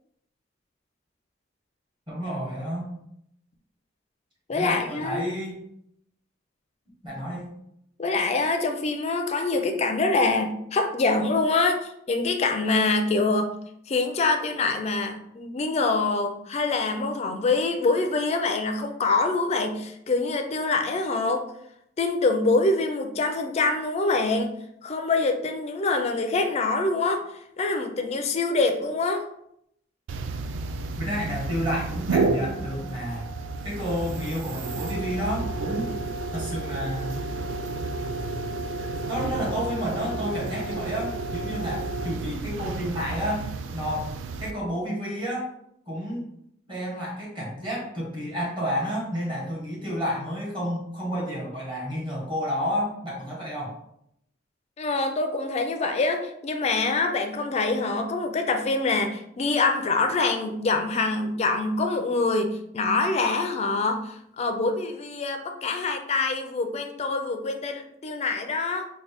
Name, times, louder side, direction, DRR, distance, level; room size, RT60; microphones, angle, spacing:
voice 1, 2.1-2.9 4.5-5.6 7.0-7.5 31.0-33.3 33.6-35.8 36.3-37.2 39.1-43.4 43.7-44.1 44.4-45.5 45.9-46.2 46.7-53.8, equal, 25° right, -5 dB, 1.3 m, -30 dB
voice 2, 4.5-5.3 8.0-13.6 13.9-21.4 22.0-24.5 24.8-27.2 27.6-29.3 54.8-68.9, left 3 dB, 35° left, 5 dB, 0.4 m, -25 dB
sound 1, 30.1-44.5, right 3 dB, 80° right, 0.3 m, -31 dB
3.7 x 2.2 x 3.4 m, 0.75 s
head